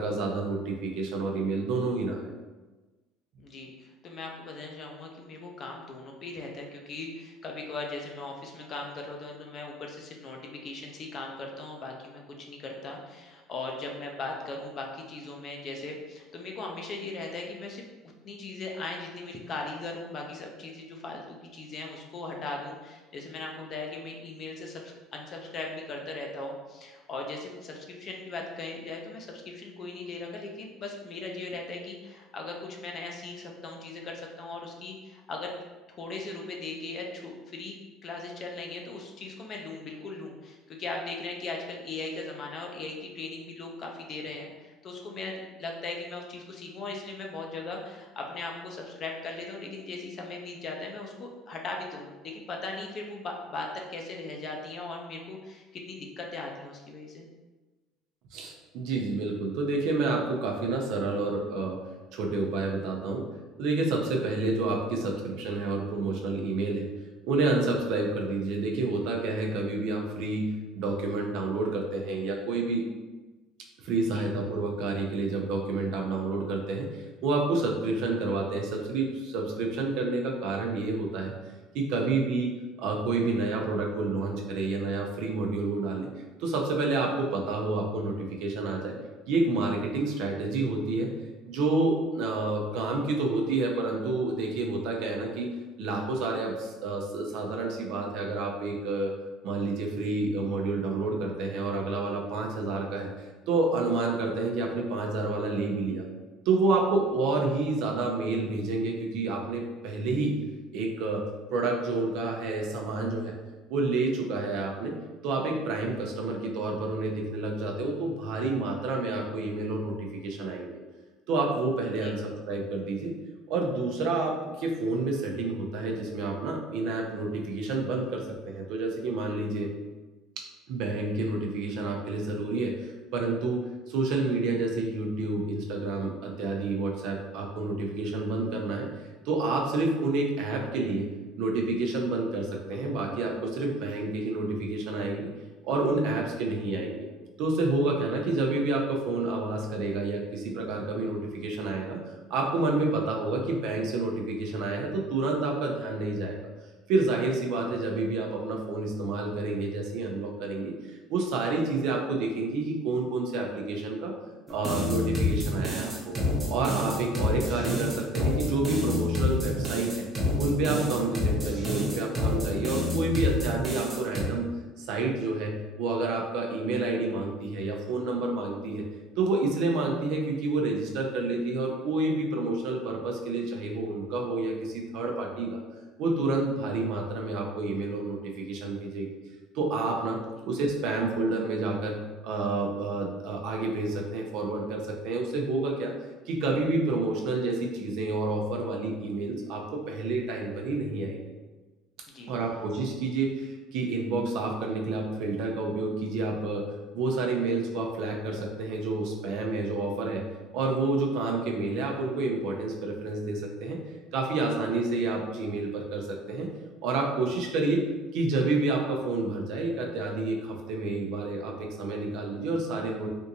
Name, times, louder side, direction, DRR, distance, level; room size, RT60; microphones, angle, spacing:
voice 1, 0.0-2.2 58.3-61.8 62.1-63.3 63.6-66.9 67.2-72.9 73.8-81.3 81.7-86.1 86.4-89.0 89.3-91.1 91.5-95.5 95.8-99.1 99.4-103.1 103.5-106.1 106.5-110.4 110.7-113.4 113.7-114.9 115.2-120.7 121.3-123.1 123.5-129.7 130.7-138.9 139.2-141.1 141.4-145.3 145.6-147.1 147.4-156.4 156.9-164.2 164.5-166.1 166.5-170.1 170.4-174.5 174.8-178.8 179.2-185.6 186.0-189.1 189.5-195.9 196.3-201.2 202.3-206.6 206.9-210.2 210.5-213.8 214.1-216.5 216.8-217.9 218.1-223.1, right 3 dB, 70° right, 1 dB, 0.6 m, -29 dB
voice 2, 3.4-17.8 18.2-35.5 35.9-37.7 38.0-57.3 74.1-74.2 121.9-122.1 173.2-173.3 202.1-202.3, left 3 dB, 40° left, 1 dB, 0.6 m, -39 dB
sound 1, 164.5-174.2, left 2 dB, 20° right, 0.8 m, -28 dB
3.5 x 2.6 x 2.8 m, 1.2 s
cardioid pair, 130°, 0 cm